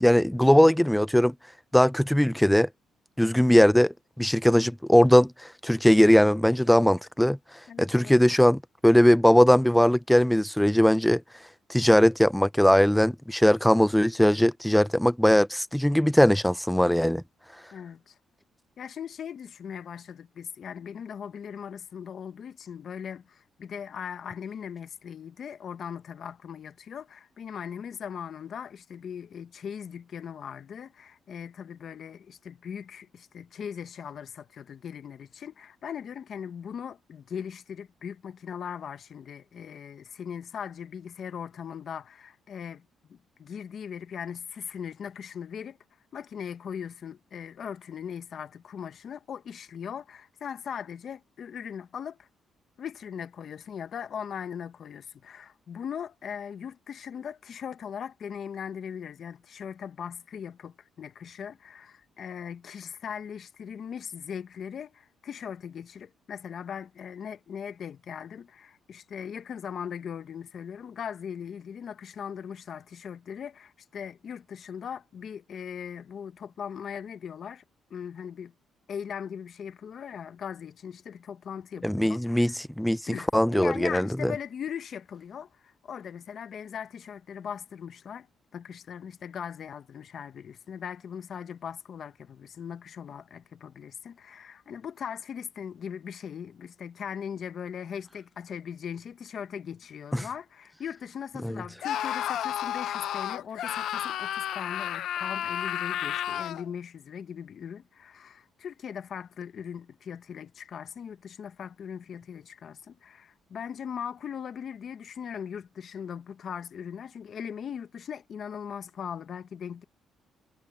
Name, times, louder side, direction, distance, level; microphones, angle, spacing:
voice 1, 0.0-1.3 1.7-2.7 3.2-5.3 5.6-7.4 7.8-11.2 11.7-17.2 81.8-83.0 83.3-84.3 100.1-100.2 101.4-101.5, equal, 5° left, 0.5 m, -20 dB
voice 2, 7.7-8.3 17.7-18.2 18.8-45.8 46.1-52.3 52.8-77.6 77.9-78.5 78.9-82.6 83.1-88.3 88.5-119.8, left 8 dB, 55° left, 1.1 m, -39 dB
Screaming, 101.8-106.7, left 11 dB, 75° left, 0.8 m, -31 dB
cardioid pair, 90°, 0 cm